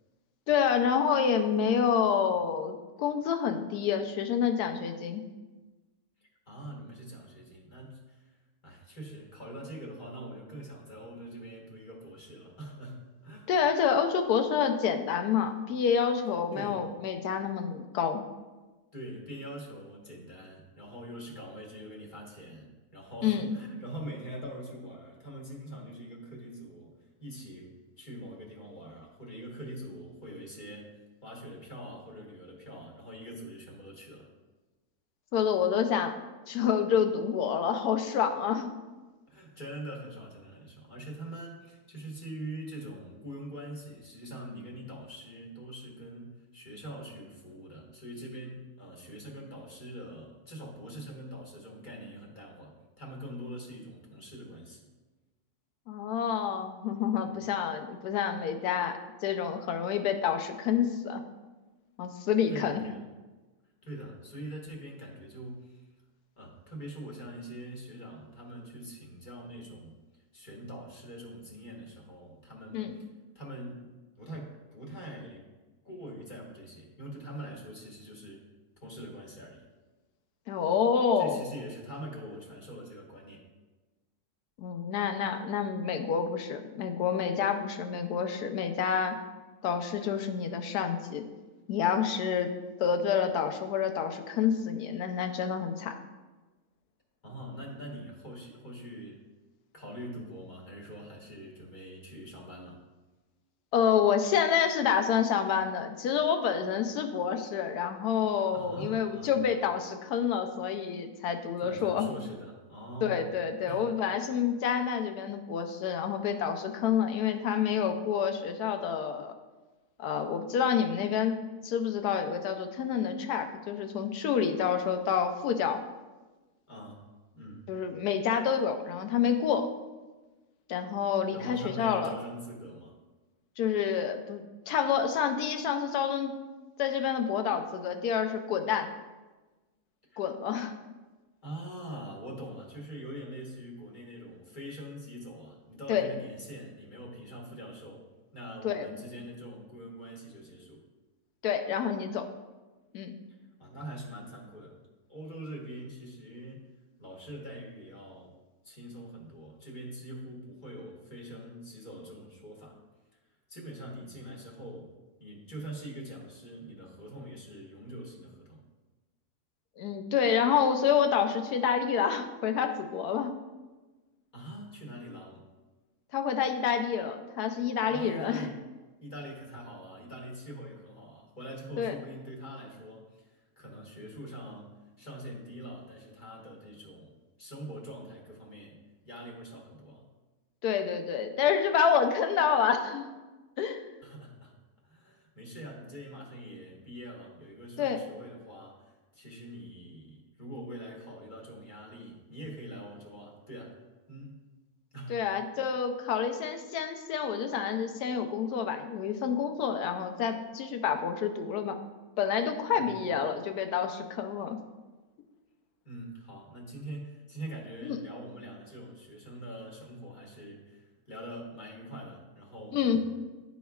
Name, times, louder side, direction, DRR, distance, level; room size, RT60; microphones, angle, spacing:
voice 1, 0.5-5.2 13.5-18.2 23.2-23.5 35.3-36.1 36.5-38.7 55.9-61.2 62.0-62.8 72.7-73.0 80.5-81.4 84.6-89.2 89.6-91.3 91.7-92.5 92.8-95.9 103.7-112.1 113.0-119.3 120.0-121.4 121.6-125.8 127.7-129.7 130.7-132.1 133.6-136.4 136.8-138.9 140.2-140.7 145.9-146.1 148.6-148.9 151.4-152.3 152.9-153.1 169.8-173.3 176.1-178.5 181.8-181.9 190.6-193.1 193.6-194.0 197.8-198.0 205.1-211.8 212.2-214.6 217.8-218.0 222.7-223.0, left 7 dB, 80° left, 7 dB, 1.1 m, -28 dB
voice 2, 6.2-13.5 16.5-16.9 18.9-34.3 39.3-54.8 57.2-57.4 62.5-63.1 63.8-65.8 66.4-69.9 70.3-73.1 73.3-75.5 75.8-78.4 78.8-79.7 80.6-80.8 81.2-83.5 97.2-99.2 99.7-102.8 108.5-109.4 111.6-113.3 113.7-113.9 126.7-127.0 127.3-127.7 131.3-133.0 140.1-140.2 141.4-148.1 148.3-150.8 153.3-154.8 155.1-156.7 157.0-158.4 158.6-162.8 163.5-164.9 165.2-168.7 174.3-175.5 177.8-178.6 179.0-187.1 187.4-188.8 189.0-190.1 194.0-194.6 194.8-203.8 204.1-204.4 204.9-205.2 212.8-213.1 215.8-223.1, right 1 dB, 35° left, -2 dB, 1.1 m, -44 dB
11.0 x 4.2 x 2.3 m, 1.2 s
omnidirectional pair, 1.6 m